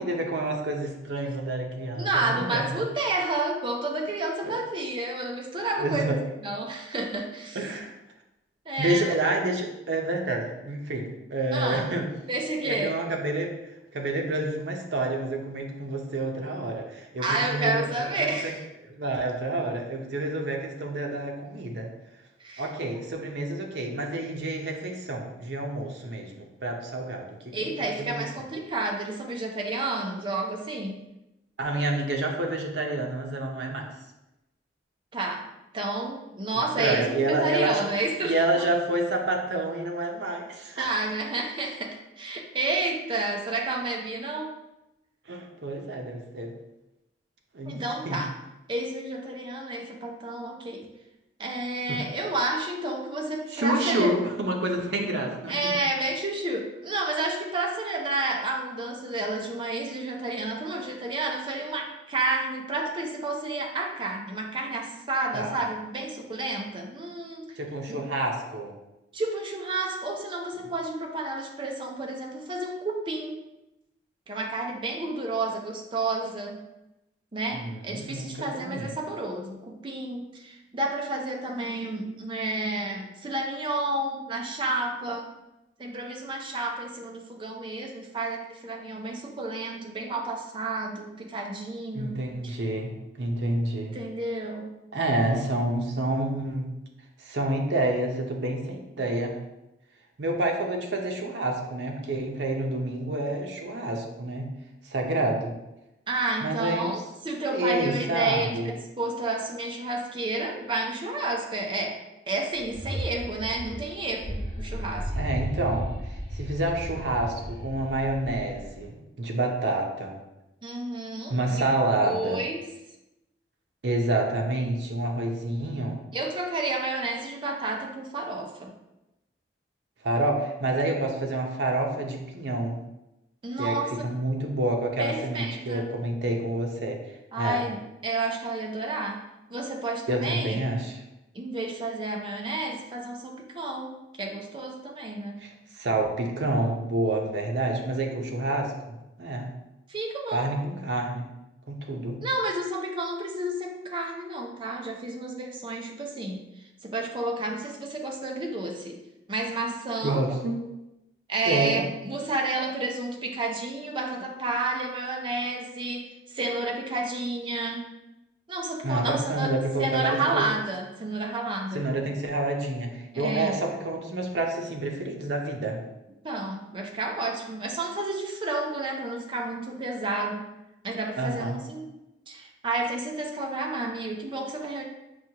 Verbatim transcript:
Devia comer umas coisas estranhas quando era criança. Não, no máximo terra, igual toda criança fazia. Eu não misturava coisas assim, Exato. não. Deixa, É. ai, deixa, é verdade. Enfim, Ah, é, deixa eu, eu quê? acabei, le- acabei lembrando de uma história, mas eu comento com você outra hora. Eu Ah, preciso eu quero resolver, eu não saber. sei, vai, outra hora. Eu preciso resolver a questão da, da comida. Ok, sobremesas, ok. Mas e aí de refeição, de almoço mesmo, prato salgado, o que, que, Eita, que aí que você fica mais costuma? complicado. Eles são vegetarianos ou algo assim? A minha amiga já foi vegetariana, mas ela não é mais. Tá. Então, nossa, é Estranho. E ela, ela, ex-vegetariano, é isso? e ela já foi sapatão e não é mais. Ah, né? Eita, será que ela não é bi, não? Pois é, deve ser. Então tá. Enfim. Ex-vegetariano, ex-sapatão, ok. É, eu acho então que você, pra Chuchu, celebrar. uma coisa sem graça. É, bem chuchu. Não, mas eu acho que pra celebrar a mudança dela de uma ex-vegetariana pra uma vegetariana, eu faria uma carne. O prato principal seria a carne. Uma carne assada, Tá. sabe? Bem suculenta. Hum, Tipo um churrasco. tipo um churrasco. Ou senão você pode ir pra panela de pressão, por exemplo, e fazer um cupim, que é uma carne bem gordurosa, gostosa, né? É Hum, difícil de nunca fazer, mas é comi. saboroso. Cupim. Dá pra fazer também é, filé mignon na chapa. Você improvisa uma chapa em cima do fogão mesmo e faz aquele filé mignon bem suculento, bem mal passado, picadinho, Entendi, entendi. entendeu? É, são, são, são ideias. Eu tô bem sem ideia. Meu pai falou de fazer churrasco, né? Porque pra ele o domingo é churrasco, né? Sagrado. Ah, Mas aí não então, se o teu pai sei, deu a ideia, ele tá sabe? disposto a assumir a churrasqueira, vai no churrasco. É, é, é assim, sem erro, né? Não tem erro o churrasco. É, então, se fizer um churrasco com uma maionese de batata, Uhum. uma E salada, depois, exatamente, um arrozinho, eu trocaria a maionese de batata por farofa. farofa, mas aí eu posso fazer uma farofa de pinhão, que é que fica Nossa, muito boa com aquela semente que eu perfeita. comentei com você. É, Ai, eu acho que ela ia adorar. Você pode eu também também, acho. em vez de fazer a maionese, fazer um salpicão, que é gostoso também, né? Salpicão, boa, verdade. Mas aí com churrasco, é, Fica bom. carne com carne, com tudo. Não, mas o salpicão não precisa ser com carne, não, tá? Já fiz umas versões, tipo assim. Você pode colocar, não sei se você gosta do agridoce, mas maçã, Gosto. é, Aham. mussarela, presunto picadinho, batata palha, maionese, cenoura picadinha. Não, salpicão, Ah, não, bacana, cenoura, dá pra colocar cenoura várias coisas. ralada. Cenoura ralada. Cenoura tem que ser raladinha. Eu, é, É, salpicão é um dos meus pratos, assim, preferidos da vida. então, vai ficar ótimo. É só não fazer de frango, né, pra não ficar muito pesado. Mas dá pra fazer um Aham. assim. Ah, eu tenho certeza que ela vai amar, amigo. Que bom que você tá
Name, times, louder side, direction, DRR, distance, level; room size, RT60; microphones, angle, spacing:
voice 1, 0.0-2.8 4.4-4.6 5.8-6.2 7.5-7.9 8.8-12.1 12.6-13.5 13.9-17.9 18.2-18.5 18.9-21.9 22.6-27.7 28.0-28.3 31.6-33.9 36.8-37.8 38.2-40.9 45.3-46.5 47.5-48.2 51.9-52.0 53.5-55.5 65.3-65.6 67.6-68.7 77.5-79.0 91.9-92.9 93.2-94.0 94.9-96.7 97.2-99.4 100.2-104.5 104.8-105.5 106.4-107.0 107.5-108.7 115.2-120.2 121.3-122.4 123.8-126.0 130.0-132.8 133.6-137.0 137.4-137.6 140.1-141.0 145.4-149.5 150.3-151.3 151.7-152.2 160.0-160.6 161.5-161.8 168.8-170.5 171.7-175.8 181.2-181.6, right 2 dB, 80° right, 2 dB, 0.6 m, -28 dB
voice 2, 1.9-7.8 8.7-9.1 11.5-11.9 12.3-13.0 17.2-18.6 22.4-23.0 27.5-31.0 35.1-35.5 35.7-38.7 40.8-44.6 47.7-48.3 48.7-50.9 51.4-54.3 55.5-67.6 67.9-68.0 69.1-73.4 74.3-76.6 77.3-85.3 85.8-92.2 92.4-92.6 93.9-94.7 95.3-95.5 106.1-107.0 107.2-112.0 112.3-115.1 120.6-122.6 126.1-128.7 133.4-133.9 135.0-135.9 137.3-139.2 139.5-140.6 141.3-145.4 149.9-150.5 152.2-159.0 159.3-160.2 161.3-167.9 168.5-171.8 173.1-173.6 176.2-180.5 180.8-181.9 182.3-184.8, right 2 dB, 30° right, 2 dB, 0.5 m, -30 dB
sound 1, 112.6-118.9, equal, 60° left, 1.0 m, -34 dB
5.9 x 2.3 x 2.8 m, 0.94 s
head